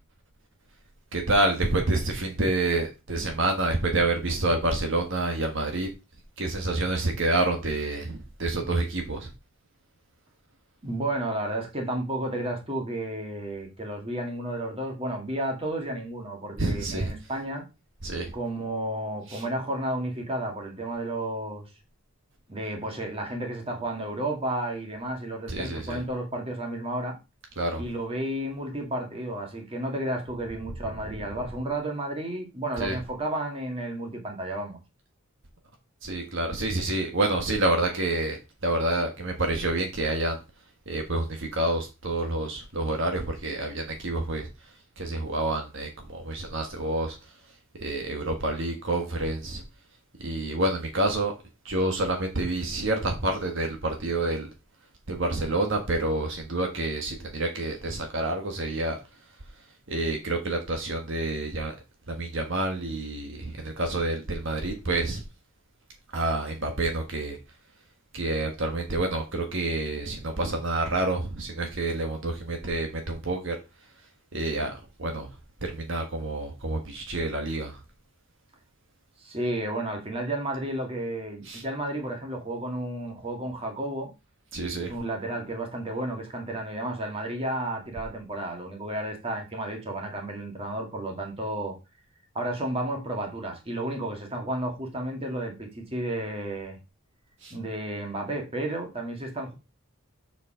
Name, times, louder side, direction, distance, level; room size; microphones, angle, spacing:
voice 1, 1.1-5.9 6.4-9.3 16.6-17.1 18.0-18.3 19.3-19.4 25.5-26.0 27.6-27.8 32.8-32.9 36.0-40.4 40.9-44.5 45.0-47.2 47.8-49.6 50.2-51.3 51.6-54.5 55.1-59.0 59.9-61.7 62.1-65.2 66.1-67.4 68.1-73.6 74.3-75.3 75.6-77.8 81.4-81.6 84.5-84.9 97.4-97.5, right 2 dB, 60° right, 1.5 m, -28 dB
voice 2, 10.8-17.6 18.3-21.7 22.5-27.2 27.8-34.8 79.2-84.1 84.8-91.8 92.3-96.8 97.5-99.5, right 1 dB, 25° right, 2.0 m, -32 dB
6.9 x 5.1 x 5.0 m
head